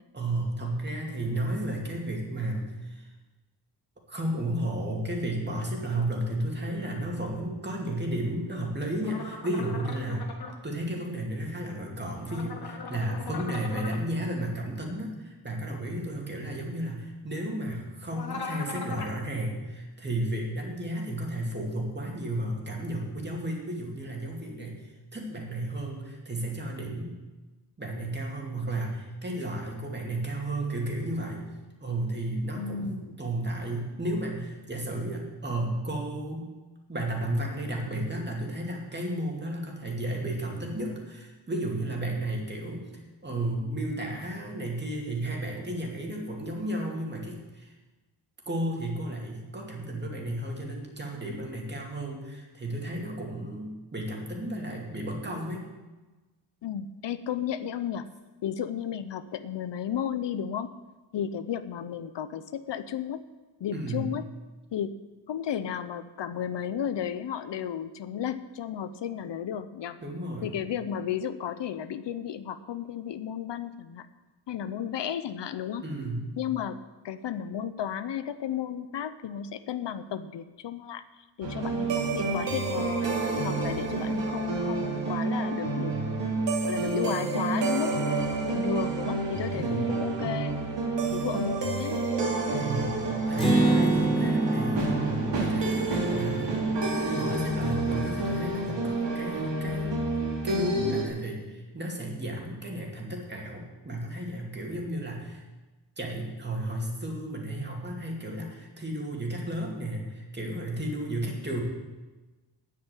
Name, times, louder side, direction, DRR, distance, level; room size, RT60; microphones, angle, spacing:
voice 1, 0.1-3.1 4.1-10.2 10.6-27.2 27.8-31.4 31.8-36.5 36.9-47.7 48.5-55.7 63.7-64.1 70.0-70.5 75.8-76.3 89.5-89.9 92.5-96.5 97.1-99.9 100.4-105.4 106.0-111.6, right 1 dB, 25° right, -1 dB, 2.5 m, -33 dB
sound 1, 9.0-10.5 12.2-14.0 18.1-19.2, left 4 dB, 60° left, 1.5 m, -39 dB
voice 2, 32.6-33.2 56.6-58.1 58.4-60.7 61.1-63.2 63.6-64.3 64.7-64.9 65.3-70.0 70.4-74.1 74.5-75.8 76.4-81.0 81.4-83.1 83.4-86.2 86.6-90.5 91.1-92.0, left 9 dB, 75° left, 12 dB, 0.7 m, -33 dB
sound 2, 81.4-101.1, right 3 dB, 80° right, 2.6 m, -29 dB
Acoustic guitar, 93.4-97.0, right 2 dB, 10° left, 3.8 m, -27 dB
9.2 x 8.5 x 9.2 m, 1.2 s
wide cardioid pair, 160°, 43 cm